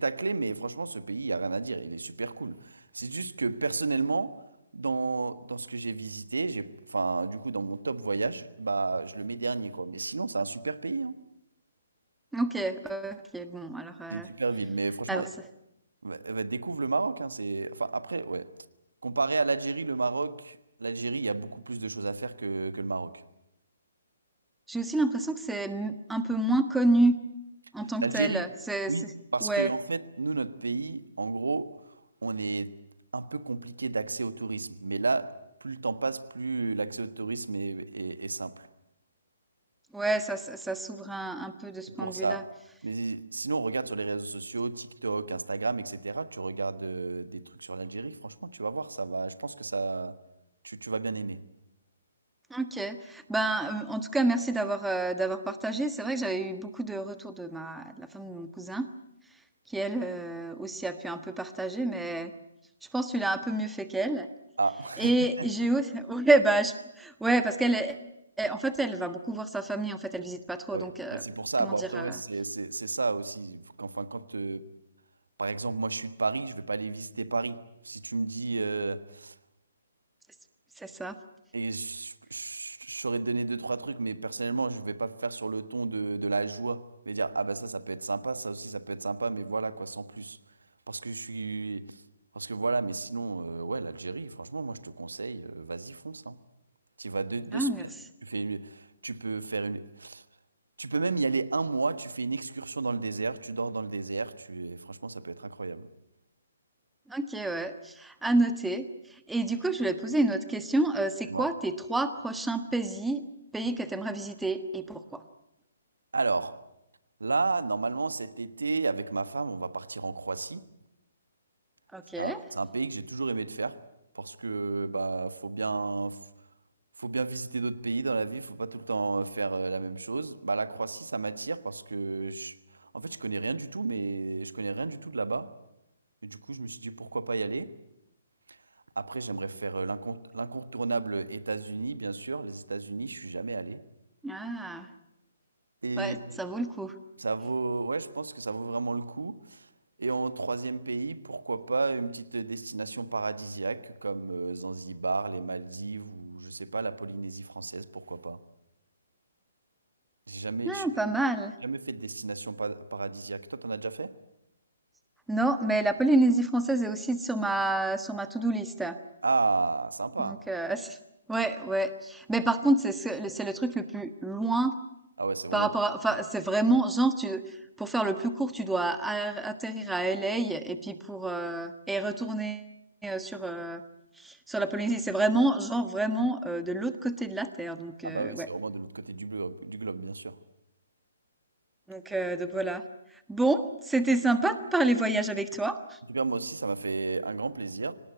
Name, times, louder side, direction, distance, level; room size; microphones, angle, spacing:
voice 1, 0.0-4.4 4.7-11.2 14.1-15.3 16.0-18.5 19.0-23.2 28.0-28.5 28.9-32.8 33.1-38.7 41.9-42.4 42.8-50.2 50.6-51.4 64.6-65.5 70.7-74.7 75.4-79.3 81.5-90.4 90.9-92.0 92.3-96.4 97.0-97.7 98.2-100.2 100.8-105.9 111.3-111.5 116.1-116.6 117.2-120.6 122.2-123.8 124.1-126.2 127.0-135.5 136.2-137.7 139.0-143.8 145.8-146.2 147.2-149.7 150.0-158.4 160.3-160.9 161.6-164.1 169.2-170.4 175.2-175.7 188.0-190.4 196.1-198.0, right 3 dB, 80° right, 1.4 m, -32 dB
voice 2, 12.3-14.3 15.1-15.2 24.7-27.1 27.7-28.9 29.4-29.7 39.9-42.4 52.5-58.9 59.7-62.3 62.9-64.3 65.0-68.0 68.4-71.2 71.6-72.2 80.8-81.1 97.5-97.8 107.1-113.2 113.5-115.2 121.9-122.4 144.2-144.9 146.0-146.9 160.6-161.5 165.3-169.0 170.2-171.0 171.3-174.8 175.5-182.7 183.0-183.8 184.2-188.5 191.9-192.8 193.1-196.0, right 2 dB, 5° right, 1.4 m, -29 dB
25.0 x 19.0 x 9.3 m
figure-of-eight pair, 135°, 0 cm